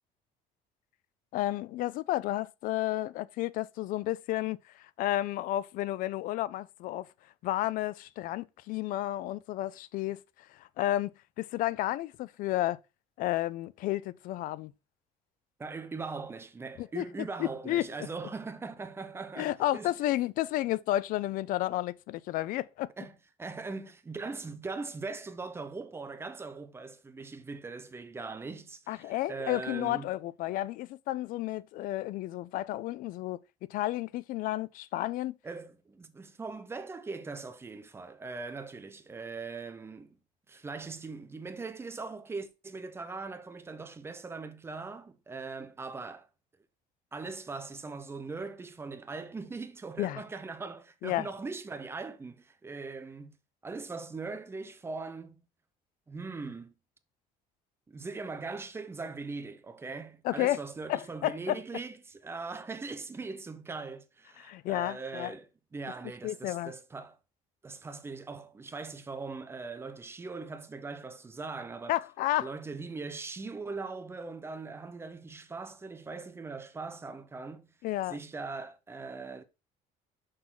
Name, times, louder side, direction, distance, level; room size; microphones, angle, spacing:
voice 1, 1.3-7.1 7.4-11.1 11.4-12.8 13.2-14.7 16.8-17.0 17.4-17.9 19.4-22.9 28.9-35.4 50.0-50.2 51.0-51.3 60.2-60.6 60.9-61.6 64.4-65.3 66.2-66.7 71.9-72.5 77.8-78.2, left 15 dB, 65° left, 0.5 m, -32 dB
voice 2, 15.6-19.9 23.0-30.1 35.4-40.2 40.5-46.3 47.1-53.4 53.6-55.4 56.1-56.7 57.9-67.2 67.6-72.0 72.4-77.7 78.1-79.4, right 4 dB, 15° right, 0.8 m, -40 dB
6.4 x 5.8 x 3.8 m
cardioid pair, 140°, 15 cm